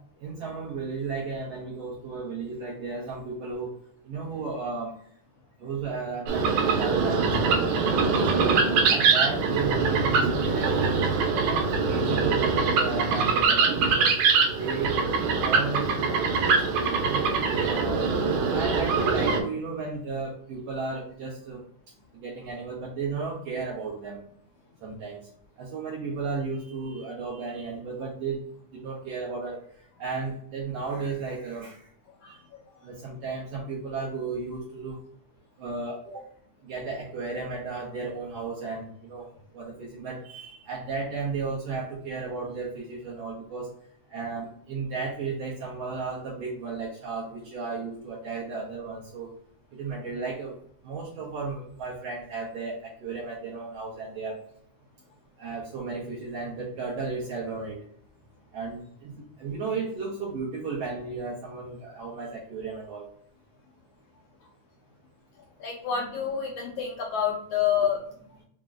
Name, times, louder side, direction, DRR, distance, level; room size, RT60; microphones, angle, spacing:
voice 1, 0.2-3.7 4.0-4.9 5.6-7.7 8.0-8.4 8.9-14.1 14.5-15.0 15.4-18.1 18.5-21.6 22.2-24.2 24.8-25.3 25.6-28.4 28.7-29.6 30.0-31.9 32.2-32.4 32.8-35.0 35.6-36.2 36.6-39.3 39.5-43.7 44.1-49.3 49.7-50.5 50.8-54.4 55.4-57.8 58.5-63.1, right 4 dB, 70° right, -4 dB, 1.6 m, -34 dB
sound 1, 6.3-19.4, right 5 dB, 90° right, 2.2 m, -23 dB
voice 2, 65.6-68.0, left 8 dB, 80° left, -2 dB, 1.4 m, -28 dB
5.0 x 2.1 x 3.5 m, 0.66 s
omnidirectional pair, 3.4 m